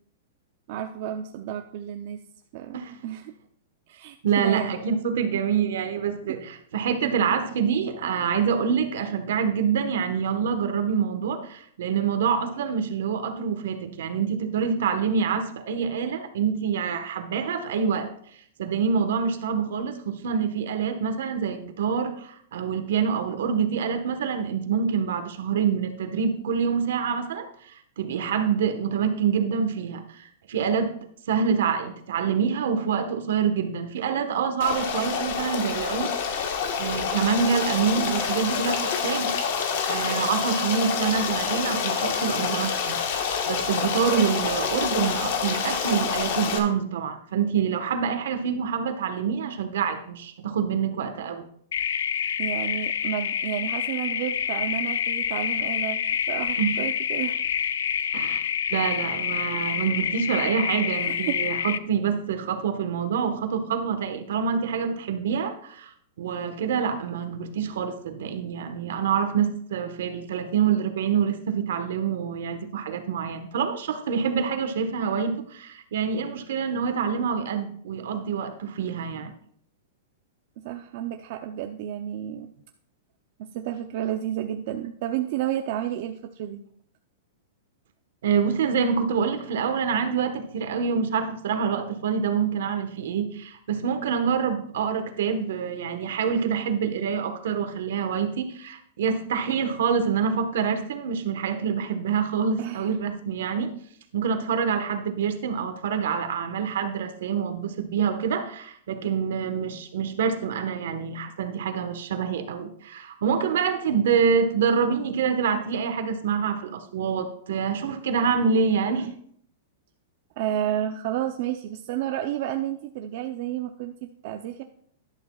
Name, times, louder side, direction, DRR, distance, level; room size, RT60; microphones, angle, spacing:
voice 1, 0.7-2.2 2.5-3.3 3.9-4.7 52.4-56.0 56.3-57.4 61.0-61.4 80.6-82.5 83.4-86.6 102.6-102.9 120.4-124.6, right 11 dB, 45° right, 5 dB, 0.6 m, -31 dB
voice 2, 4.2-18.1 18.6-30.9 31.3-36.1 36.8-43.2 43.5-51.5 56.6-56.7 58.1-58.4 58.7-79.3 88.2-103.7 104.1-119.1, right 6 dB, 75° right, 8 dB, 1.2 m, -26 dB
Stream, 34.6-46.6, left 6 dB, 55° left, 1.4 m, -27 dB
sound 1, 51.7-61.8, left 9 dB, 80° left, 0.5 m, -27 dB
11.5 x 11.0 x 2.4 m, 0.64 s
supercardioid pair, 155°, 0 cm